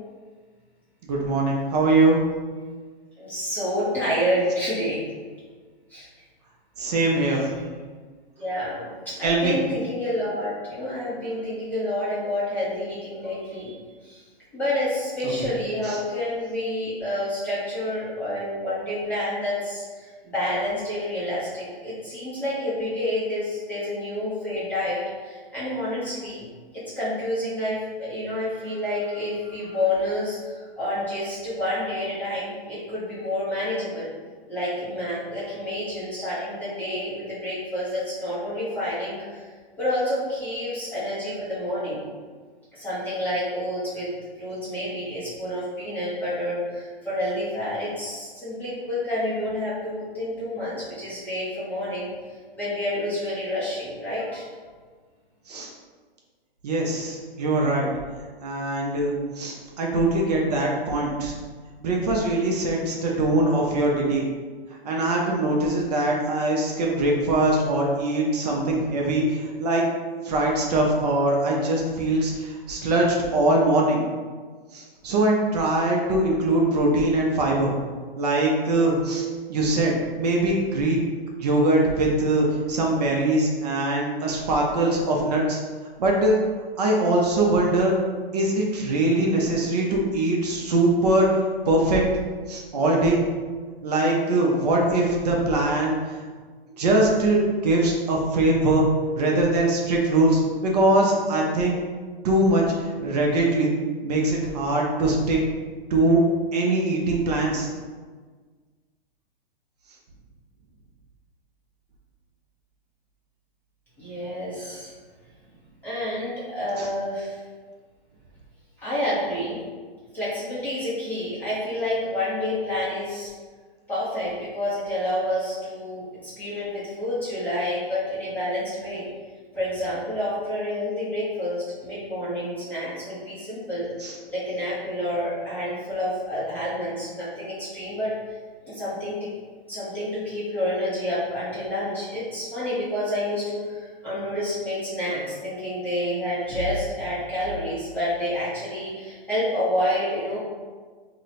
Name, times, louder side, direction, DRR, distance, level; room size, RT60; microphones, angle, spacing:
voice 1, 1.1-2.2 6.8-7.4 9.2-9.6 15.2-15.5 15.8-16.0 55.5-55.7 56.6-57.9 58.4-61.3 61.8-64.3 64.8-69.8 70.2-74.0 74.7-77.7 78.2-81.0 81.4-85.6 86.0-86.4 86.8-87.9 88.3-91.3 91.7-92.0 92.5-93.2 93.8-96.0 96.8-98.8 99.2-101.7 102.2-103.8 104.0-105.4 105.9-106.2 106.5-107.7 116.7-116.9 134.0-134.1, right 2 dB, 40° right, -1 dB, 0.5 m, -22 dB
voice 2, 3.2-5.0 5.9-6.1 7.2-7.5 8.4-14.2 14.5-26.5 26.7-34.1 34.5-39.5 39.8-42.0 42.7-44.1 44.4-52.1 52.6-54.5 114.0-114.9 115.8-117.4 118.8-119.6 120.1-123.3 123.9-129.1 129.5-133.9 134.3-138.1 138.6-139.3 139.7-150.4, left 1 dB, 5° left, -11 dB, 0.5 m, -29 dB
2.9 x 2.0 x 4.0 m, 1.5 s
hypercardioid pair, 145°, 31 cm